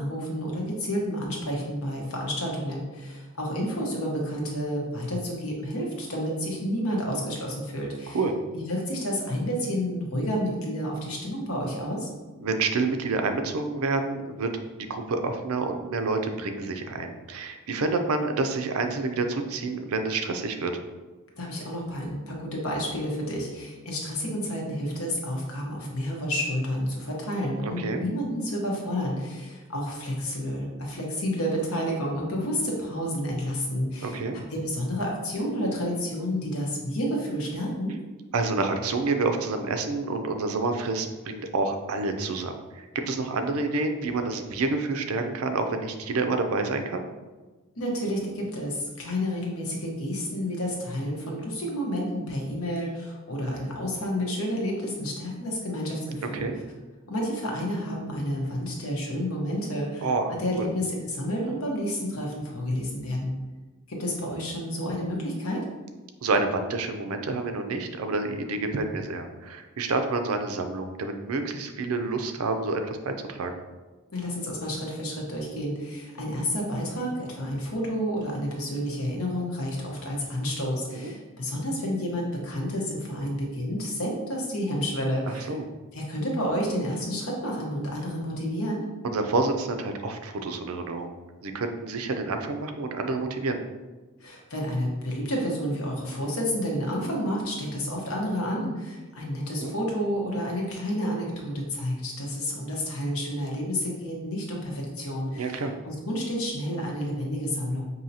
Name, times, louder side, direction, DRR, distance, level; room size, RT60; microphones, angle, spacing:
voice 1, 0.0-8.2 8.5-12.1 21.4-34.2 34.5-37.9 47.8-56.5 57.1-63.3 63.9-65.6 74.1-85.5 85.9-88.8 94.2-107.9, equal, 80° left, -2 dB, 1.0 m, -30 dB
voice 2, 12.4-14.5 14.8-20.8 27.6-28.0 34.0-34.4 38.3-47.0 56.3-56.6 60.0-60.7 66.2-73.5 80.9-81.1 85.3-85.7 89.0-91.2 91.4-93.6 99.5-99.7 105.3-105.7, right 3 dB, 80° right, 6 dB, 0.5 m, -28 dB
5.5 x 2.7 x 2.7 m, 1.2 s
head